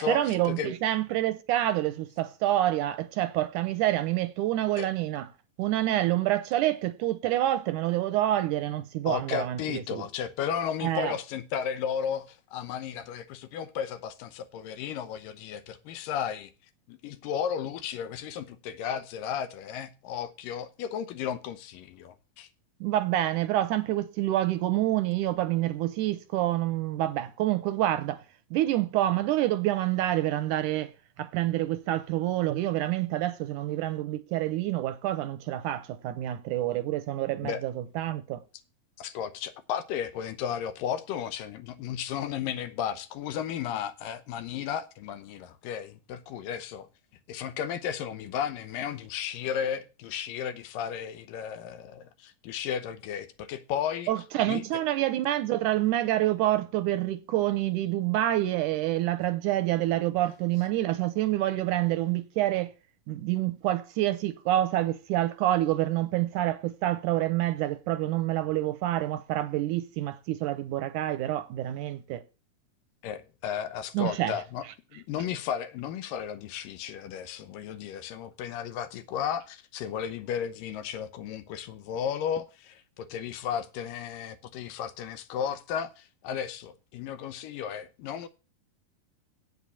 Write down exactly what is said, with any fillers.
Però mi rompi perché... sempre le scatole su sta storia, e cioè, porca miseria, mi metto una collanina, un anello, un braccialetto e tutte le volte me lo devo togliere, non si può Ho andare avanti capito, così. cioè, però non mi voglio Eh, ostentare l'oro a manina, perché questo qui è un paese abbastanza poverino, voglio dire, per cui sai, il tuo oro luccica, queste qui sono tutte gazze, ladre, eh? Occhio. Io comunque ti do un consiglio. va bene, però sempre questi luoghi comuni, io poi mi innervosisco, non- vabbè, comunque guarda, vedi un po', ma dove dobbiamo andare per andare a prendere quest'altro volo? Che io veramente adesso se non mi prendo un bicchiere di vino, qualcosa non ce la faccio a farmi altre ore, pure se è un'ora e Beh, mezza soltanto. ascolta, cioè, a parte che qua dentro l'aeroporto non, c'è ne- non ci sono nemmeno i bar, scusami, ma eh, Manila è Manila, ok? Per cui adesso, e francamente adesso non mi va nemmeno di uscire, di uscire, di fare il, eh, di uscire dal gate, perché poi Oh, cioè, non qui c'è una via di mezzo tra il mega aeroporto per ricconi di Dubai e, e la tragedia dell'aeroporto di Manila. Cioè, se io mi voglio prendere un bicchiere di un qualsiasi cosa che sia alcolico per non pensare a quest'altra ora e mezza che proprio non me la volevo fare, ma sarà bellissima st'isola di Boracay, però veramente Eh, eh, non c'è. ascolta, no- non mi fare, non mi fare la difficile adesso, voglio dire, siamo appena arrivati qua, se volevi bere il vino c'era comunque sul volo, potevi fartene, potevi fartene scorta. Adesso il mio consiglio è non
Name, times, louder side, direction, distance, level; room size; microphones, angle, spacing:
voice 1, 0.0-5.3 5.6-10.0 10.8-11.2 22.8-28.2 28.5-30.9 31.2-38.4 54.1-62.7 63.1-72.2 73.9-74.3, right 14 dB, 80° right, 1.9 m, -27 dB
voice 2, 9.1-16.5 16.9-22.5 37.4-37.6 39.0-46.9 47.3-54.1 54.4-54.6 73.0-74.6 74.9-88.3, left 8 dB, 80° left, 2.5 m, -34 dB
8.6 x 6.1 x 8.3 m
omnidirectional pair, 3.9 m